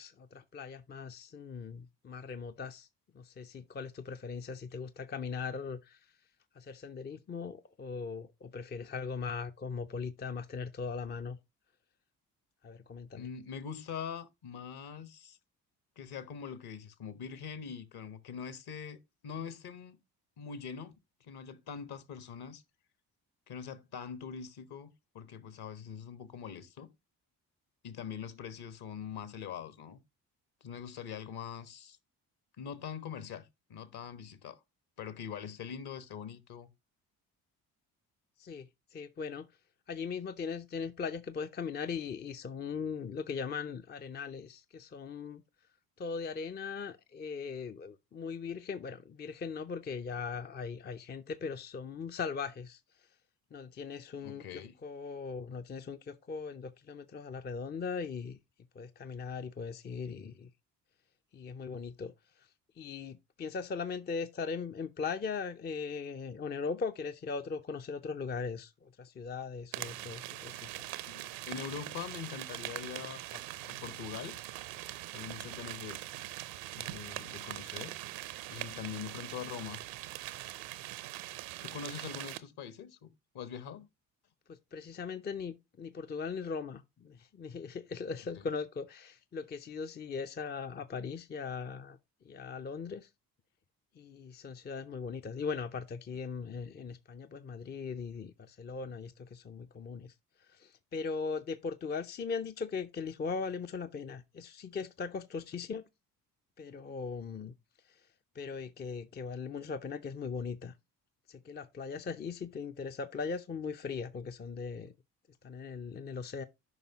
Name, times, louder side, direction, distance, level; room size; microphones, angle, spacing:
voice 1, 0.0-2.9 3.1-6.1 6.6-11.4 12.6-13.3 38.4-39.5 39.9-45.4 46.0-52.8 53.5-58.4 58.7-60.5 61.3-62.5 62.8-70.7 84.5-92.0 92.2-93.1 93.9-100.1 100.5-105.9 106.6-107.5 107.9-108.0 108.3-110.7 111.3-114.9 115.4-116.4, left 5 dB, 20° left, 0.5 m, -39 dB
voice 2, 13.1-15.4 16.0-20.0 20.4-20.9 21.2-22.6 23.5-26.9 27.8-30.0 30.6-32.0 32.6-34.6 35.0-36.7 54.2-54.7 71.1-74.4 75.1-76.0 76.8-77.9 78.5-79.8 81.6-83.1 83.3-83.9, left 7 dB, 50° left, 1.2 m, -43 dB
light forest rain, 69.7-82.4, right 16 dB, 65° right, 0.7 m, -42 dB
13.0 x 5.3 x 2.9 m
figure-of-eight pair, 45°, 48 cm